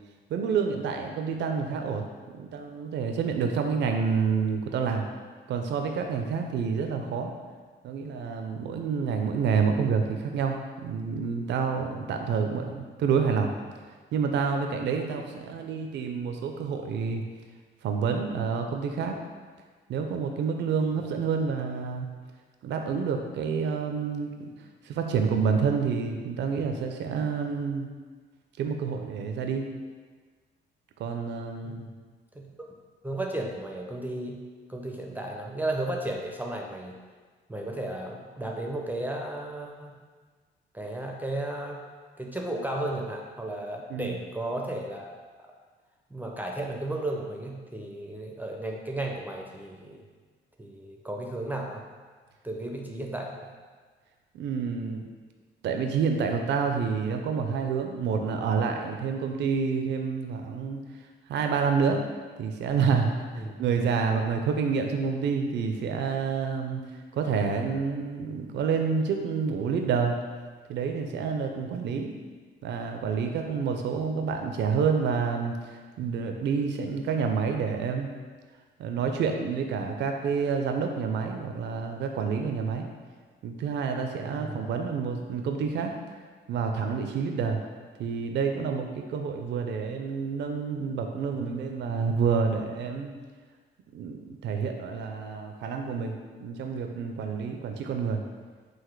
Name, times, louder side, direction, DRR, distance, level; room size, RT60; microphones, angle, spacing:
voice 1, 0.3-2.1 2.3-5.1 5.5-7.3 7.8-13.5 14.1-17.2 17.8-19.2 19.9-22.1 22.6-24.3 24.9-27.9 28.6-29.7 31.0-31.9 43.9-44.1 54.3-55.0 55.6-60.8 61.3-62.0 62.4-66.8 67.1-70.2 70.7-72.1 72.6-78.1 78.8-82.9 83.4-85.9 86.5-87.6 88.0-93.1 93.9-96.1 96.4-98.2, right 5 dB, 65° right, 4 dB, 0.4 m, -28 dB
voice 2, 33.0-34.4 34.7-37.0 37.5-40.0 40.7-41.8 42.2-45.1 46.1-50.0 50.6-51.8 52.4-53.5 63.3-63.5 84.4-84.6, right 1 dB, 10° right, 0 dB, 0.4 m, -34 dB
4.0 x 2.5 x 4.5 m, 1.5 s
cardioid pair, 90°, 20 cm